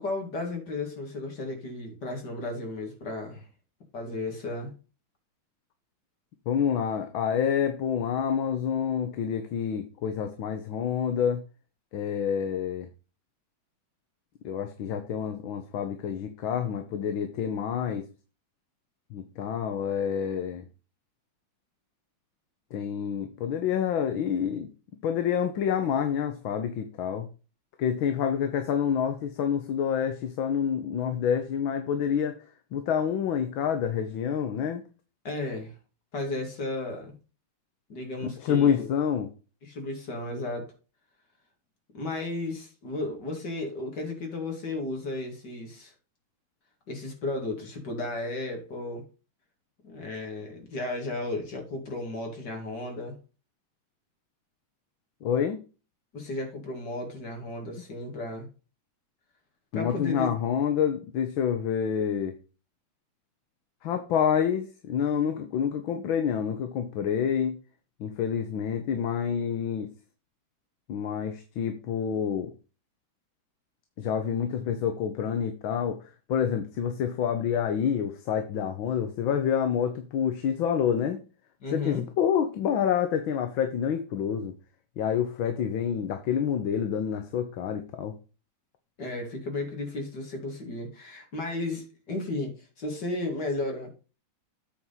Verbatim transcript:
Qual das empresas você gostaria que entrasse no Brasil mesmo para fazer essa? Vamos lá, a Apple, a Amazon, queria que coisasse mais Honda. eh, eu acho que já tem umas, umas fábricas de carro, mas poderia ter mais e tal. eh, tem, poderia e poderia ampliar mais, né, as fábricas e tal. Porque tem fábrica que é só no norte, só no sudoeste, só no nordeste, mas poderia botar uma em cada região, né? É, fazer essa, digamos que, Distribuição. distribuição, exato. Mas vo- você, quer dizer que então você usa esses, esses produtos, tipo da Apple, é, já, já, já comprou motos na Honda? Oi? Você já comprou motos na Honda, assim, para para Motos poder... na dis- Honda, deixa eu ver. Rapaz, não, nunca, nunca comprei não, nunca comprei, infelizmente, mas, mas tipo, já vi muitas pessoas comprando e tal. Por exemplo, se você for abrir aí o site da Honda, você vai ver a moto por X valor, né? Você pensa, Uhum. pô, que barato, aí tem lá frete não incluso. E aí o frete vem daquele modelo dando na sua cara e tal. É, fica meio que difícil de você conseguir. Mas, enfim, se você melhora.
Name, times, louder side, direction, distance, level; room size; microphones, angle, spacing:
voice 1, 0.0-3.5 3.9-4.7 35.2-35.7 36.1-37.1 37.9-38.9 39.6-40.7 41.9-45.9 46.9-49.1 49.8-53.2 56.1-58.5 59.7-60.3 81.6-82.1 89.0-93.9, left 2 dB, 60° left, 2.9 m, -34 dB
voice 2, 6.5-11.4 11.9-12.9 14.4-18.1 19.1-20.6 22.7-24.7 25.0-27.3 27.8-32.3 32.7-34.8 38.4-39.3 55.2-55.6 59.7-62.3 63.8-67.6 68.0-69.9 70.9-72.5 74.0-76.0 76.3-81.2 81.7-84.5 85.0-88.1, left 8 dB, 80° left, 1.8 m, -28 dB
8.4 x 4.7 x 5.7 m
omnidirectional pair, 2.1 m